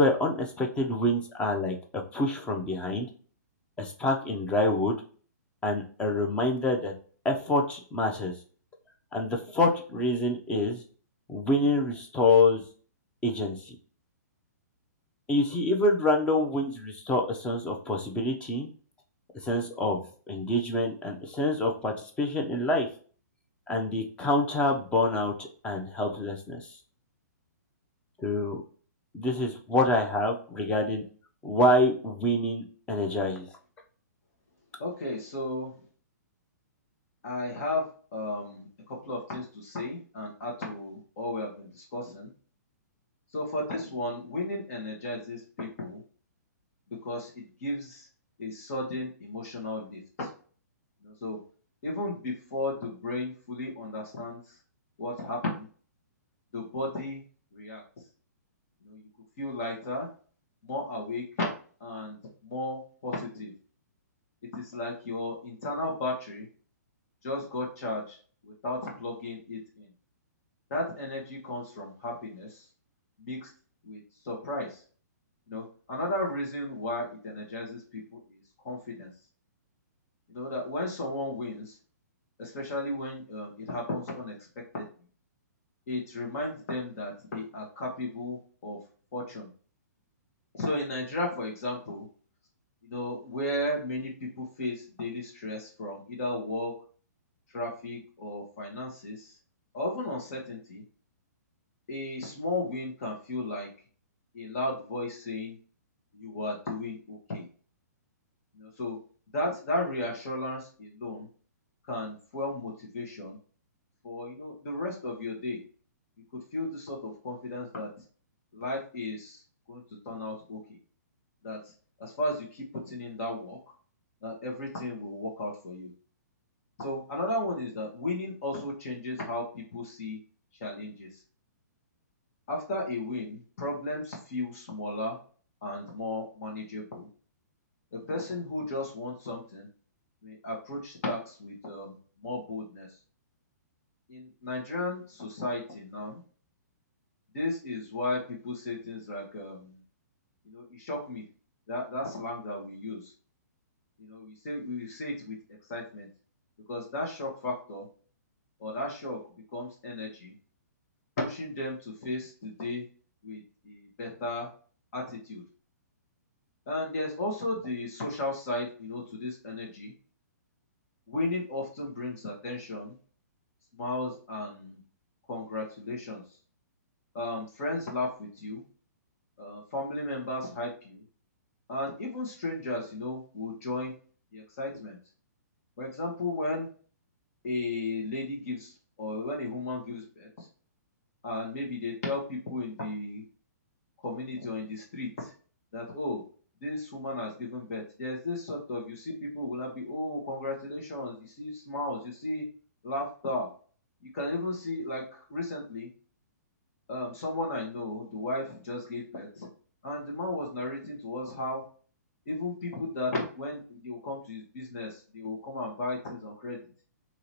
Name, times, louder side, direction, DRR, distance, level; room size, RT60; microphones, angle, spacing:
voice 1, 0.0-3.1 3.8-4.9 5.6-6.9 7.2-8.3 9.1-10.8 11.3-12.6 13.2-13.8 15.3-18.7 19.4-22.9 23.7-26.8 28.2-28.6 29.1-31.0 31.4-33.5, left 2 dB, 10° left, 2 dB, 0.6 m, -26 dB
voice 2, 34.8-35.8 37.2-37.8 38.1-42.3 43.3-46.0 46.9-48.1 48.4-50.3 51.0-51.4 51.8-54.6 55.0-55.7 56.5-57.2 57.5-57.8 58.8-59.1 59.4-60.1 60.6-61.5 61.8-63.5 64.5-66.5 67.2-68.2 68.4-69.9 70.7-72.7 73.2-73.5 73.8-74.8 75.5-79.1 80.3-81.8 82.4-84.9 85.9-88.8 89.1-89.5 90.6-92.1 92.8-96.7 97.5-99.4 99.7-100.8 101.9-103.7 104.3-105.6 106.1-107.5 108.5-109.0 109.3-111.3 111.9-113.4 114.0-115.6 116.5-117.9 118.5-119.4 119.7-120.6 121.4-121.6 122.0-123.6 124.2-125.9 126.8-130.2 130.6-131.1 132.5-135.2 135.6-137.1 137.9-139.7 140.2-142.9 144.1-146.2 147.3-149.8 150.4-151.2 151.7-153.1 154.0-155.4 155.7-156.1 156.7-157.9 158.6-159.2 159.5-160.3 161.2-162.9 163.2-164.5 164.9-165.4 166.7-169.9 171.1-173.0 173.7-174.8 175.3-176.2 177.1-178.6 179.4-181.0 181.7-183.9 184.3-185.0 185.8-186.7 187.4-190.5 191.2-193.2 194.0-195.3 195.7-196.2 196.6-202.5 202.8-203.5 204.0-205.9 206.9-209.5 209.8-211.6 212.3-216.7, left 2 dB, 55° left, -1 dB, 1.4 m, -34 dB
3.8 x 2.9 x 2.9 m, 0.42 s
hypercardioid pair, 140°, 9 cm